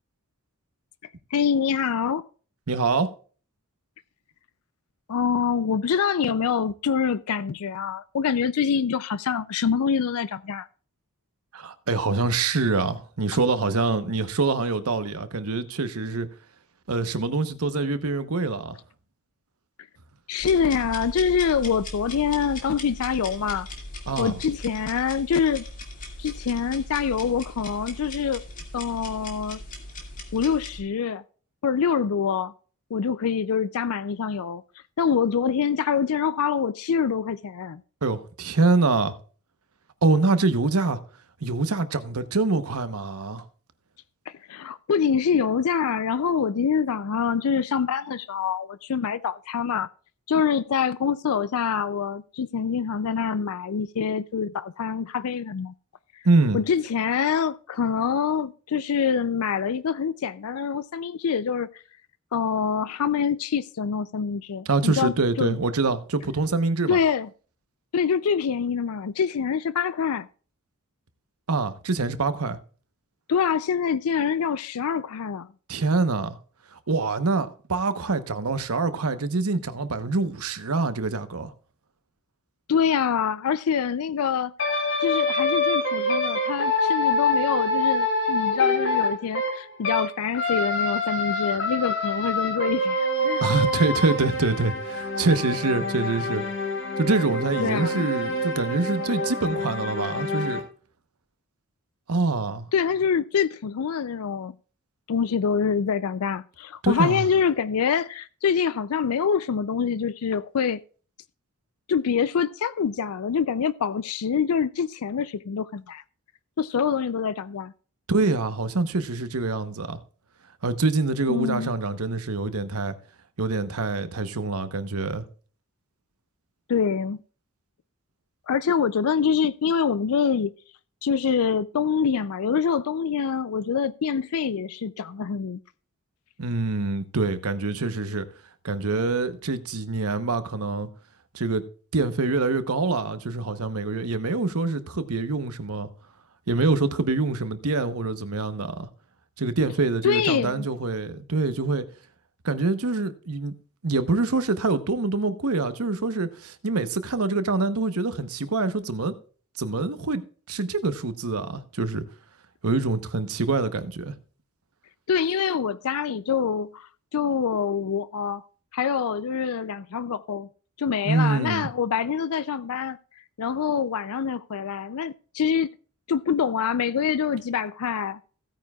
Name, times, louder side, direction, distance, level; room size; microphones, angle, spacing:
voice 1, 1.3-2.2 5.1-10.7 20.3-23.7 24.2-25.6 26.2-28.4 28.7-29.6 30.3-31.2 31.6-32.5 32.9-34.6 35.0-37.8 44.5-49.9 50.3-55.7 56.5-61.7 62.3-65.6 66.9-67.3 67.9-70.3 73.3-75.5 82.7-84.5 85.0-93.4 97.6-98.1 102.7-104.5 105.1-110.8 111.9-116.0 116.6-117.7 121.3-121.7 126.7-127.2 128.5-130.5 131.0-135.6 150.0-150.7 165.1-166.9 167.1-168.4 168.7-170.5 170.8-173.0 173.4-175.7 176.1-178.2, left 7 dB, 80° left, 0.4 m, -25 dB
voice 2, 2.7-3.1 11.5-16.3 16.9-18.8 24.1-24.4 38.0-39.1 40.0-41.0 41.4-43.4 56.2-56.6 64.7-67.0 71.5-72.6 75.7-76.4 76.7-81.5 93.4-96.4 97.0-100.6 102.1-102.7 106.8-107.3 118.1-120.0 120.6-123.0 123.4-125.2 136.4-138.3 138.6-140.9 141.3-141.6 141.9-145.9 146.5-148.9 149.4-151.9 152.4-153.5 153.8-159.1 159.6-160.2 160.5-162.0 162.6-164.1 171.0-171.7, right 3 dB, 85° right, 1.0 m, -25 dB
sound 1, 20.4-30.8, left 2 dB, 35° left, 2.1 m, -39 dB
sound 2, 84.6-90.1 90.3-100.6, left 2 dB, 60° left, 3.8 m, -26 dB
16.0 x 9.1 x 2.3 m
head